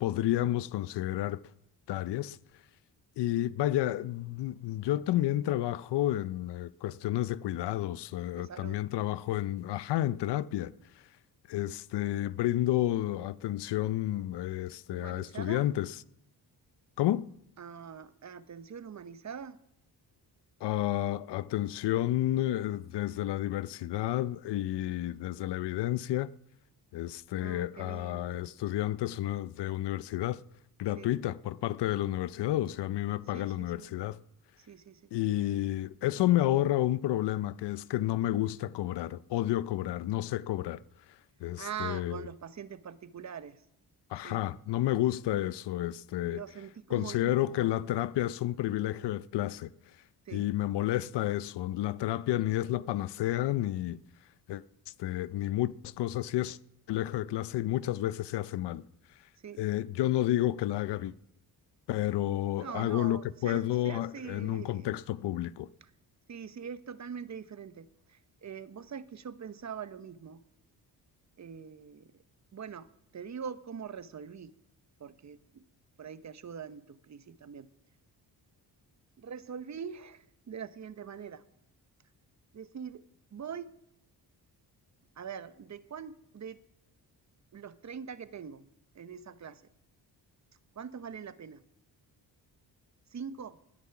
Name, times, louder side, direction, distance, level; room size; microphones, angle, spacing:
voice 1, 0.0-1.4 1.9-2.4 3.2-10.7 11.5-16.0 17.0-17.3 20.6-26.3 26.9-30.4 30.8-34.2 35.1-40.8 41.4-42.3 44.1-46.4 46.9-49.7 50.3-54.0 54.5-54.6 55.0-56.6 56.9-58.8 59.6-61.1 61.9-65.7, left 14 dB, 75° left, 0.6 m, -30 dB
voice 2, 8.3-8.8 14.9-15.7 17.6-19.6 27.4-28.5 31.0-31.1 33.3-33.9 34.7-35.0 41.6-43.6 44.2-44.4 46.3-47.7 50.3-50.5 59.4-59.6 62.6-64.9 66.3-70.4 71.4-72.1 72.5-72.9 73.1-74.5 75.0-75.6 76.0-77.7 79.2-81.4 82.5-83.0 83.3-83.7 85.2-86.6 87.5-88.7 88.9-89.6 90.8-91.6 93.1-93.6, right 7 dB, 40° right, 0.9 m, -43 dB
20.5 x 8.3 x 5.8 m
cardioid pair, 80°, 42 cm